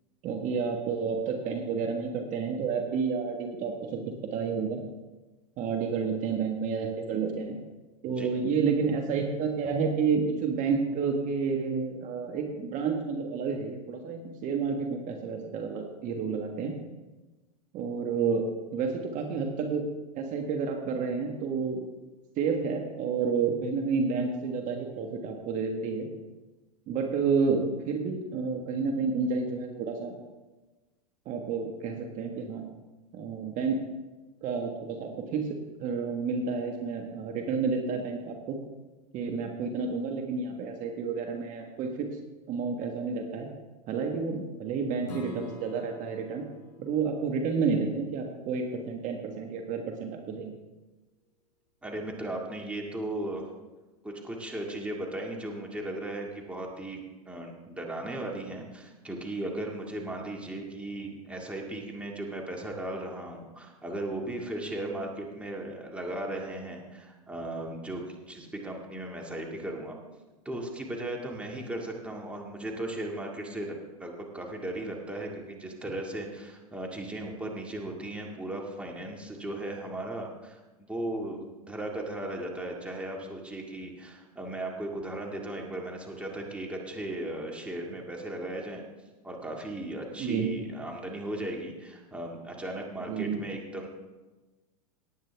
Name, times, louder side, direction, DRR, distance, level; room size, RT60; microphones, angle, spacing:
voice 1, 0.2-4.0 4.3-4.8 5.6-7.5 8.0-16.7 17.7-18.4 18.7-19.8 20.1-21.8 22.4-26.1 26.9-30.2 31.2-32.6 33.1-33.8 34.4-35.5 35.8-38.6 39.1-42.1 42.5-43.5 43.9-46.4 46.8-50.5 90.2-90.5 93.1-93.4, right 5 dB, 40° right, 3 dB, 1.5 m, -30 dB
Strum, 45.0-50.2, left 4 dB, 80° left, 2.2 m, -49 dB
voice 2, 51.8-53.5 54.0-68.0 68.3-70.0 70.5-80.6 80.9-88.8 89.2-93.9, right 1 dB, 5° right, 0 dB, 2.1 m, -37 dB
18.5 x 9.0 x 3.5 m, 1.2 s
hypercardioid pair, 120°, 20 cm